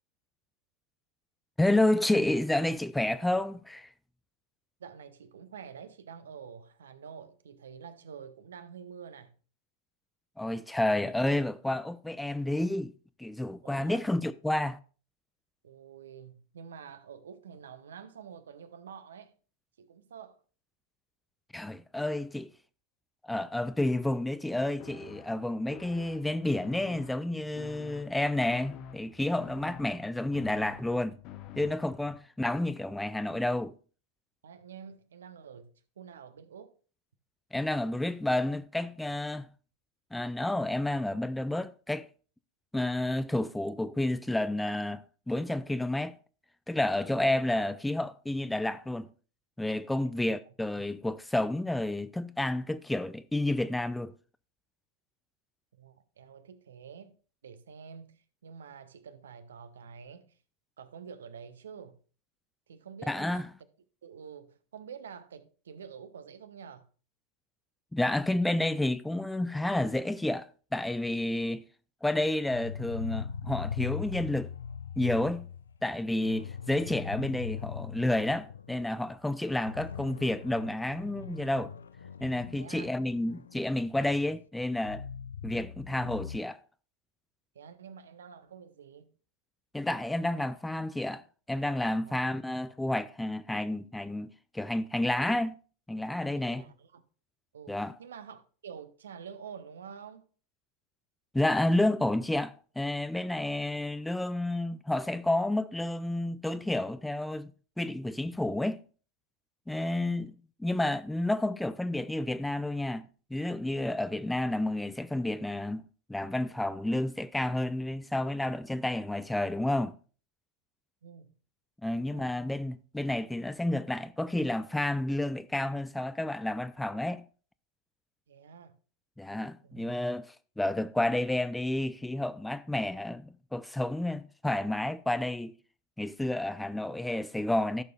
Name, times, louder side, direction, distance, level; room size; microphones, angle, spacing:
voice 1, 1.6-3.9 10.4-12.9 13.2-14.8 21.5-22.5 23.2-31.2 31.6-33.7 37.5-39.5 40.1-42.1 42.7-46.2 46.7-49.1 49.6-54.1 63.1-63.4 67.9-71.6 72.0-74.5 75.0-75.5 75.8-81.7 82.2-85.0 85.4-86.6 89.7-91.2 91.5-95.6 95.9-96.6 97.7-97.9 101.3-107.5 107.8-108.8 109.7-110.3 110.6-120.0 121.8-127.2 129.2-135.6 136.0-137.8, left 1 dB, 5° left, 0.3 m, -30 dB
voice 2, 4.8-9.4 11.3-11.4 13.6-14.0 15.6-19.3 19.8-20.4 32.1-32.2 34.4-36.7 49.9-50.2 55.7-57.1 57.4-60.4 60.8-62.0 62.7-63.5 64.0-66.9 76.2-76.5 82.6-83.0 85.7-85.8 87.5-89.2 92.0-92.2 96.4-97.0 97.5-100.3 110.0-110.4 121.0-121.3 121.9-122.3 128.3-128.8 129.6-130.0, right 7 dB, 65° right, 0.8 m, -48 dB
sound 1, 24.8-32.2, left 8 dB, 40° left, 0.9 m, -48 dB
sound 2, 72.5-78.9 79.3-79.4 79.6-84.3 84.8-86.4, left 7 dB, 70° left, 0.4 m, -40 dB
15.0 x 6.7 x 2.3 m
figure-of-eight pair, 90°, 0 cm